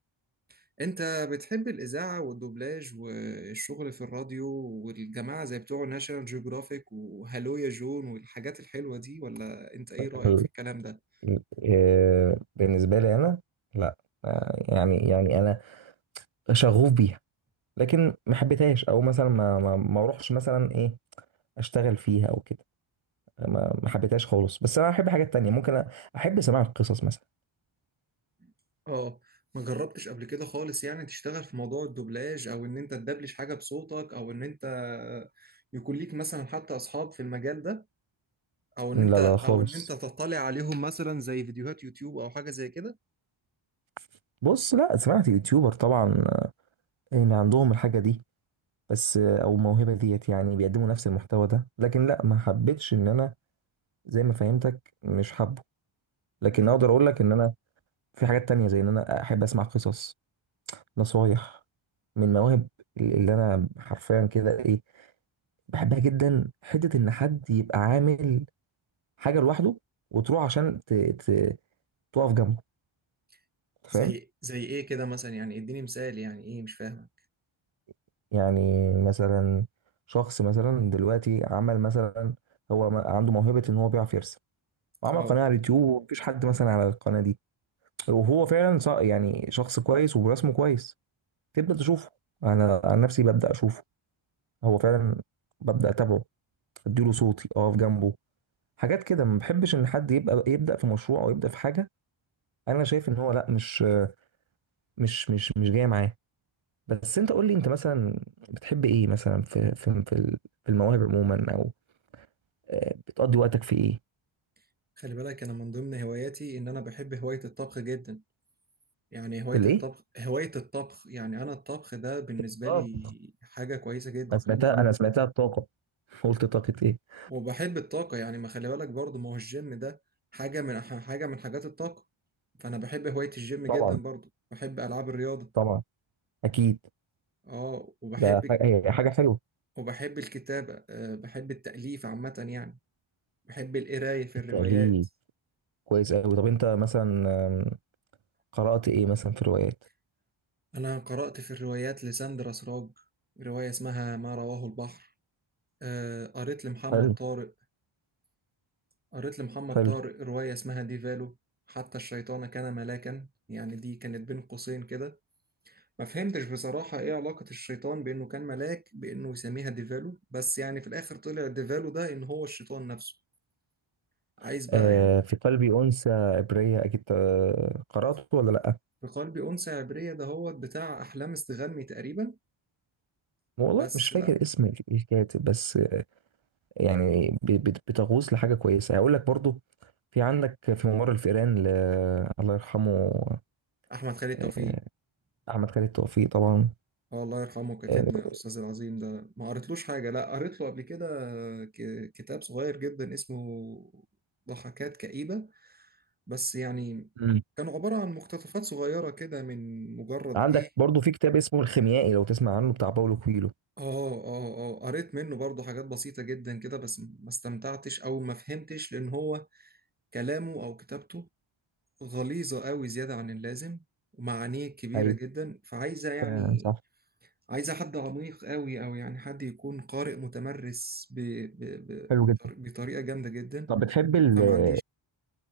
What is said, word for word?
انت بتحب الاذاعه والدوبلاج والشغل في الراديو والجماعه زي بتوع ناشونال جيوغرافيك وهالو يا جون والحاجات الحلوه دي، ولا انت ايه رايك في ال- الكلام ده؟ آه، بالنسبة لي أنا لا. آه، يعني يعني أنا شغوف بيها، لكن ما حبيتهاش، أو مثلا ما ما ما أروحش مثلا إيه أشتغل فيها أو كده. ما ما حبيتهاش خالص. بس أنا أحب حاجات تانية. ممكن أ- أحب سماع القصص مثلا. اه، ما جربتش قبل كده خالص يعني تشتغل في موضوع الدوبلاج، او ان انت تدبلج حاجه بصوتك، او ان انت يكون ليك مثلا حتى اصحاب في المجال ده، او ان لا انت لا او ان انت خالص. تطلع عليهم مثلا زي فيديوهات يوتيوب او حاجه زي كده. بص، لا سمعت يوتيوبر طبعا آه، إن عندهم الحاجة دي، بس آه، أو الموهبة ديت، يعني بيقدموا نفس المحتوى ده، لكن لا ما حبيتش إن أنا زي ما فهمتك مش حابه. لكن أقدر أقول لك إن أنا في حاجات تانية، زي إن أنا أحب أسمع قصص، نصايح من مواهب اللي انا حرفيا كده ايه بحبها جدا. حته ان حد يبقى عامل حاجه لوحده وتروح عشان ت... ت... تقف جنبه. أنت فاهم؟ زي زي ايه كده مثلا؟ يعني اديني مثال، يعني ايه؟ مش فاهم. يعني مثلا شخص مثلا دلوقتي عمل مثلا، هو م- عنده موهبه ان هو بيعرف يرسم، وعمل قناه اه، على اليوتيوب ومفيش حد مثلا على القناه دي، وهو فعلا ص- يعني شخص كويس ورسمه كويس. تبدا تشوفه. انا عن نفسي ببدا اشوفه، هو فعلا ببدا اتابعه، اديله صوتي، اقف جنبه. حاجات كده. ما بحبش ان حد يبقى يبدا في مشروع او يبدا في حاجه انا شايف ان هو لا، مش مش مش مش جاي معاه. بس انت قول لي، انت مثلا بتحب ايه مثلا في في في ال- في المواهب عموما، او آه، بتقضي وقتك في ايه؟ خلي بالك انا من ضمن هواياتي ان انا بحب هوايه الطبخ جدا. يعني في هواية الايه؟ الطبخ هواية الطبخ يعني أنا الطبخ ده بالنسبة اه، لي حاجة كويسة انا جدا. سمعتها انا سمعتها الطاقه. قلت طاقه ايه؟ وبحب الطاقة، يعني ما خلي بالك برضه، ما هو الجيم ده حاجة من حاجة من حاجات الطاقة. فأنا بحب هواية الجيم طبعا. جدا، برضه بحب ألعاب الرياضة. طبعا. اكيد. اه، ده وبحب حاجه هي حاجه حلوه. وبحب الكتابة، أه بحب التأليف عامة يعني. بحب القراية في الروايات. التأليف كويس قوي. طب انت مثلا آم، قرأت ايه مثلا في روايات؟ أنا قرأت في الروايات لساندرا سراج رواية اسمها ما رواه البحر. أه قريت لمحمد حلو. طارق قريت لمحمد حلو. طارق رواية اسمها ديفالو. حتى الشيطان كان ملاكا، يعني دي كانت بين قوسين كده. ما فهمتش بصراحة ايه علاقة الشيطان بانه كان ملاك بانه يسميها ديفالو، بس يعني في الاخر طلع ديفالو ده ان هو الشيطان نفسه. عايز بقى آه، يعني. في قلبي أنثى عبرية، أكيد آه، قرأته ولا لأ؟ في قلبي أنثى عبرية ده هو بتاع أحلام استغني تقريبا. والله مش بس لا. فاكر اسم الكاتب، بس يعني ب- بت- بتغوص لحاجة كويسة. هقول لك برضو، في عندك في ممر الفئران ل... الله يرحمه، أحمد خالد توفيق. آه، أحمد خالد توفيق طبعا. اه، الله يرحمه كاتبنا آه، الأستاذ العظيم ده. ما قريتلوش حاجة، لا قريت له قبل كده ك- كتاب صغير جدا اسمه ضحكات كئيبة. بس يعني مم. كانوا عبارة عن مقتطفات صغيرة كده من مجرد عندك إيه. برضو في كتاب اسمه الخيميائي، لو تسمع عنه، بتاع باولو كويلو. آه آه آه قريت منه برضو حاجات بسيطة جدا كده، بس ما استمتعتش أو ما فهمتش، لأن هو كلامه أو كتابته غليظة أوي زيادة عن اللازم، ومعانيه كبيرة أيوة. جدا، فعايزة فعلا يعني صح. عايزة حد عميق أوي، أو يعني حد يكون قارئ متمرس ب... ب... ب... حلو جدا. بطر- بطريقة جامدة جدا. طب بتحب ال... فما عنديش.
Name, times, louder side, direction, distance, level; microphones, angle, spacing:
voice 1, 0.5-10.3 10.6-11.0 28.9-37.8 38.8-43.0 56.5-56.7 73.9-77.1 85.1-85.4 115.0-118.2 119.1-124.7 127.3-130.0 130.3-132.0 132.6-134.2 134.5-135.5 137.5-138.5 139.8-142.8 143.5-144.9 150.7-152.9 153.4-155.1 155.8-157.5 159.1-161.3 161.7-165.2 165.7-173.1 174.4-175.1 179.0-182.4 183.8-184.3 193.9-194.8 197.1-204.0 204.5-205.9 206.3-207.1 207.6-210.7 213.8-219.7 220.1-221.3 222.0-223.8 224.2-226.7 227.5-233.7 234.4-234.8, right 3 dB, 20° right, 3.3 m, -35 dB
voice 2, 10.0-10.5 11.2-13.4 13.7-13.9 14.2-17.2 17.8-21.0 21.6-22.4 23.4-27.2 38.9-39.8 44.4-46.5 47.1-48.2 48.9-53.3 54.1-55.6 56.4-57.5 58.2-60.1 60.7-61.6 62.2-62.7 63.0-64.8 65.7-68.5 69.2-69.8 70.1-71.6 72.1-72.6 73.8-74.2 78.3-79.7 80.1-82.4 82.7-84.3 85.0-87.4 88.0-90.9 91.5-92.1 92.4-93.8 94.6-95.2 95.6-96.2 96.9-98.2 98.8-101.9 102.7-104.1 105.0-106.1 106.9-110.4 110.7-111.7 112.7-114.0 119.5-119.8 122.6-122.9 124.3-125.7 126.1-127.3 133.7-134.0 135.6-135.8 136.4-136.8 138.2-139.4 144.5-145.1 145.9-147.8 148.5-149.7 156.9-157.2 159.8-160.0 174.7-178.8 183.6-186.0 186.8-189.6 190.1-193.4 194.4-194.7 195.5-196.7 197.9-198.2 207.2-207.4 210.3-213.5 224.9-225.2 226.2-226.8 232.1-232.4 233.7-234.8, right 8 dB, 70° right, 1.9 m, -24 dB
wide cardioid pair, 145°, 48 cm